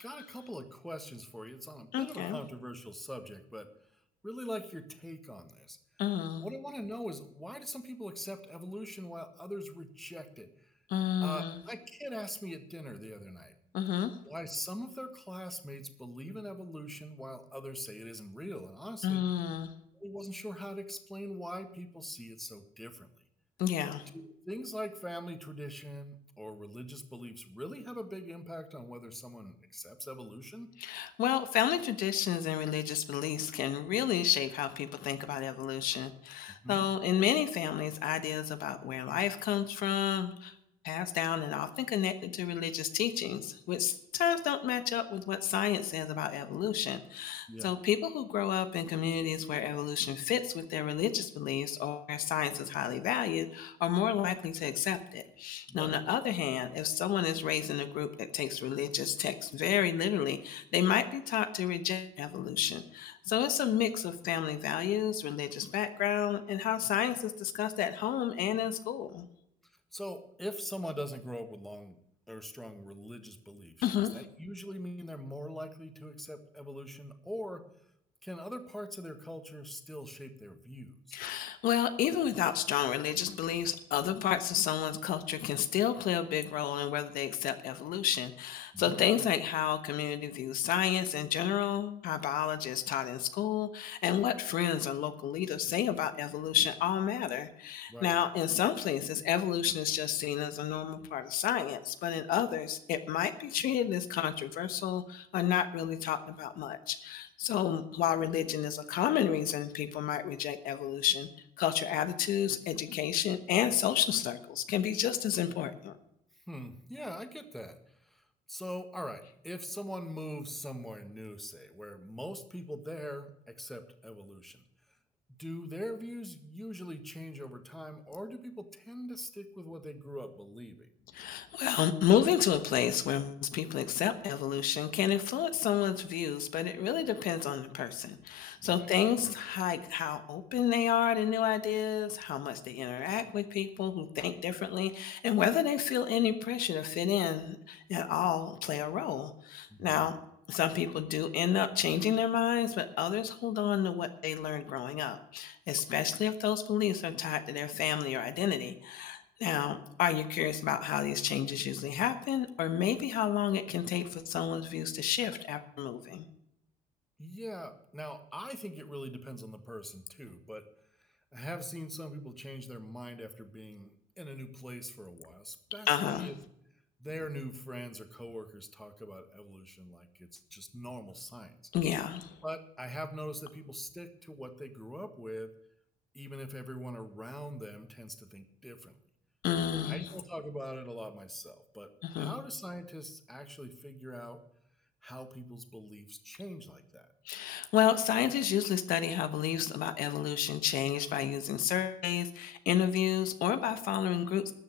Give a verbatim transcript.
Got a couple of questions for you. It's on a bit of a Okay. controversial subject, but really like your take on this. What I Mm, want to know is why do some people accept evolution while others reject it? Uh, mm, my kid asked me at dinner the other night mhm, why some of their classmates believe in evolution while others say it isn't real. And honestly, mm. he wasn't sure how to explain why people see it so differently. Yeah. Do things like family tradition or religious beliefs really have a big impact on whether someone accepts evolution? Well, family traditions and religious beliefs can really shape how people think about evolution. Mhm. So, in many families, ideas about where life comes from, passed down, and often connected to religious teachings, which sometimes don't match up with what science says about evolution. So, Yeah. people who grow up in communities where evolution fits with their religious beliefs or where science is highly valued are more likely to accept it. Now, on Right. the other hand, if someone is raised in a group that takes religious texts very literally, they might be taught to reject evolution. So it's a mix of family values, religious background, and how science is discussed at home and in school. So, if someone doesn't grow up with long or strong religious beliefs, does that Mhm. usually mean they're more likely to accept evolution, or can other parts of their culture still shape their views? Well, even without strong religious beliefs, other parts of someone's culture can still play a big role in whether they accept evolution. So, Mhm. things like how a community views science in general, how biology is taught in school, and what friends or local leaders say about evolution all matter. Right. Now, in some places, evolution is just seen as a normal part of science, but in others, it might be treated as controversial or not really talked about much. So, while religion is a common reason people might reject evolution, culture attitudes, education, and social circles can be just as important. Hmm. Yeah, I get that. So, all right, if someone moves somewhere new, say, where most people there accept evolution, do their views usually change over time, or do people tend to stick with what they grew up believing? Well, moving to a place where most people accept evolution can influence someone's views, but it really depends on the person. So, Right. things like how open they are to new ideas, how much they interact with people who think differently, and whether they feel any pressure to fit in at all play a role. Mhm. Now, some people do end up changing their minds, but others hold on to what they learned growing up, especially if those beliefs are tied to their family or identity. Now, are you curious about how these changes usually happen, or maybe how long it can take for someone's views to shift after moving? Yeah. Now, I think it really depends on the person too, but I have seen some people change their mind after being in a new place for a while, Uh especially if huh. their new friends or coworkers talk about evolution like it's just normal science. Yeah. But I have noticed that people stick to what they grew up with, even if everyone around them tends to think differently. I still Mm, talk about it a lot myself, but how mhm. do scientists actually figure out how people's beliefs change like that? Well, scientists usually study how beliefs about evolution change by using surveys, interviews, or by following groups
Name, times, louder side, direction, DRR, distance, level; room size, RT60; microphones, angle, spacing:
voice 1, 0.0-3.7 4.2-5.8 6.4-10.7 11.2-13.5 14.2-19.2 19.9-23.1 24.1-30.7 36.6-36.9 47.5-47.8 55.7-56.0 69.9-72.0 72.3-77.7 78.2-81.2 88.7-89.0 97.9-98.2 116.5-124.6 125.4-130.9 138.6-139.0 149.7-150.1 167.2-170.7 171.0-173.9 174.2-176.4 177.0-181.5 182.4-185.5 186.1-189.0 189.8-194.4 195.0-197.1, equal, ahead, 7 dB, 1.8 m, -43 dB
voice 2, 1.9-2.4 6.0-6.5 10.9-11.6 13.7-14.2 19.0-19.7 23.6-24.1 30.8-40.5 40.8-69.3 73.8-74.2 81.1-111.3 111.6-115.9 131.1-150.2 150.5-166.3 175.9-176.3 181.7-182.3 189.4-190.1 192.0-192.3 197.2-204.5, left 10 dB, 80° left, 10 dB, 1.2 m, -31 dB
13.0 x 6.9 x 9.8 m, 0.74 s
cardioid pair, 105°, 15 cm